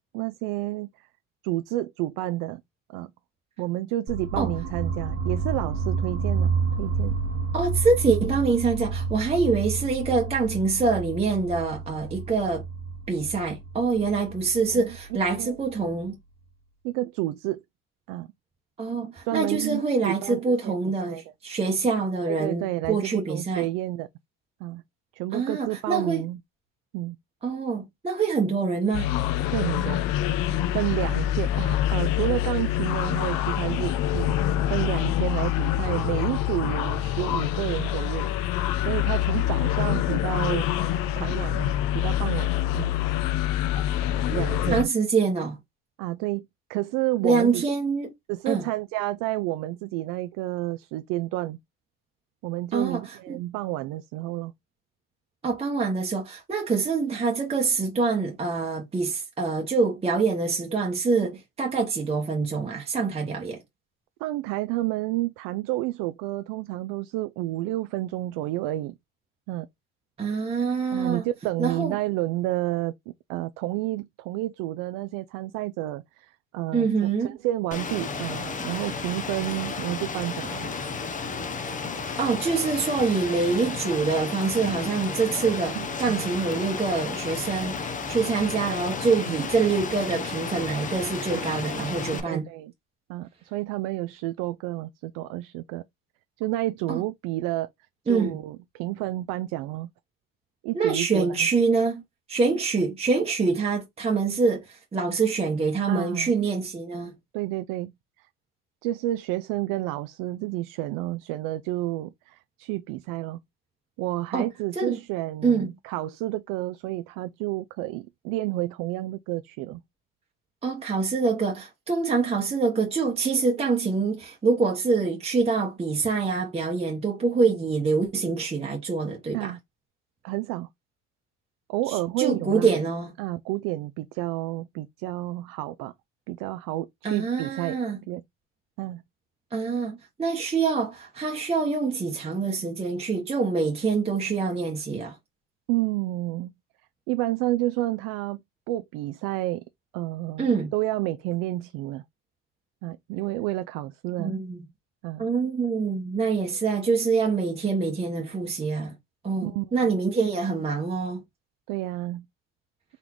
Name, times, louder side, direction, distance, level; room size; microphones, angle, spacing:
voice 1, 0.1-1.1 1.4-2.6 2.9-3.1 3.6-6.5 6.8-7.1 14.7-14.9 15.4-15.6 16.8-17.6 18.1-18.3 19.2-21.2 22.2-24.1 24.6-24.8 25.1-26.4 26.9-27.2 29.5-30.0 30.7-38.3 38.8-40.7 41.2-42.5 42.7-43.0 44.3-44.9 46.0-47.6 48.3-51.6 52.4-54.5 64.2-68.9 69.5-69.7 70.9-72.9 73.3-76.9 77.2-80.7 85.7-86.2 89.1-89.4 91.3-91.7 92.1-92.7 93.1-95.8 96.4-97.7 98.1-99.9 100.6-101.4 105.9-106.3 107.3-107.9 108.2-108.3 108.8-113.4 114.0-119.8 129.3-129.6 130.2-130.7 131.7-132.8 133.2-135.9 136.3-137.8 138.1-138.2 138.8-139.0 145.7-146.5 147.1-148.4 148.7-149.6 149.9-152.0 152.8-154.4 155.0-155.3 159.4-160.0 161.7-162.3, right 17 dB, 75° right, 0.5 m, -30 dB
sound 1, 4.1-16.0, right 5 dB, 40° right, 1.0 m, -30 dB
voice 2, 7.5-12.6 13.1-16.2 18.8-23.7 25.3-26.2 27.4-29.1 44.3-44.4 44.7-45.6 47.2-48.1 48.5-48.6 52.7-53.4 55.4-63.6 70.2-71.2 71.6-72.0 76.7-77.4 82.2-92.5 96.9-97.0 98.1-98.4 100.7-102.0 102.3-107.1 114.3-114.5 114.7-115.0 115.4-115.7 120.6-129.5 131.9-133.1 137.0-138.0 139.5-145.2 150.4-150.7 154.2-154.7 155.2-158.9 159.2-161.2, right 4 dB, 20° right, 1.0 m, -25 dB
sound 2, 28.9-44.8, left 12 dB, 75° left, 0.6 m, -25 dB
Rain, 77.7-92.2, left 5 dB, 25° left, 0.7 m, -33 dB
4.0 x 3.5 x 2.9 m
cardioid pair, 135°, 33 cm